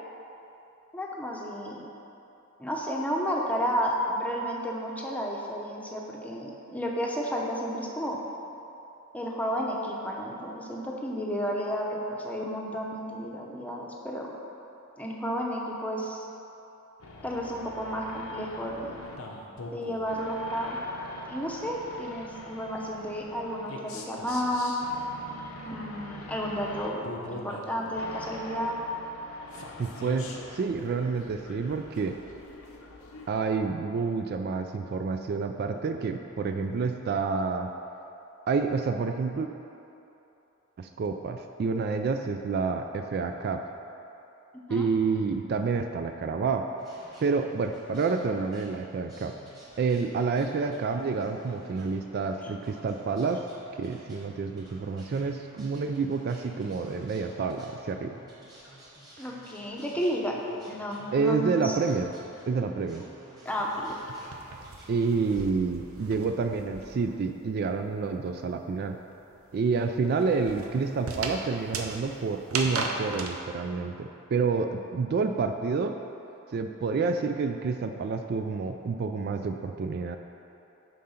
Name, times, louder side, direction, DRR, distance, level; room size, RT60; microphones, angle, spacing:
voice 1, 0.9-1.9 2.6-8.2 9.1-14.3 15.0-16.2 17.2-19.0 19.7-20.8 21.3-24.8 25.6-28.8 44.7-44.9 59.2-60.4 60.7-61.8 63.4-64.0, equal, 5° left, -2 dB, 0.7 m, -32 dB
sound 1, 17.0-33.4, left 2 dB, 90° left, 0.8 m, -43 dB
voice 2, 29.8-32.1 33.3-37.7 38.5-39.5 40.8-43.6 44.7-46.6 47.2-49.3 49.8-53.4 53.8-58.1 61.1-62.1 62.5-63.0 64.9-69.0 69.5-75.9 76.5-80.2, right 4 dB, 50° right, 6 dB, 0.3 m, -28 dB
sound 2, 46.8-65.4, equal, 20° right, 1.7 m, -53 dB
footsteps inside old house, 63.5-67.2 67.5-73.4, right 4 dB, 90° right, 0.7 m, -37 dB
9.2 x 3.8 x 5.7 m, 2.9 s
head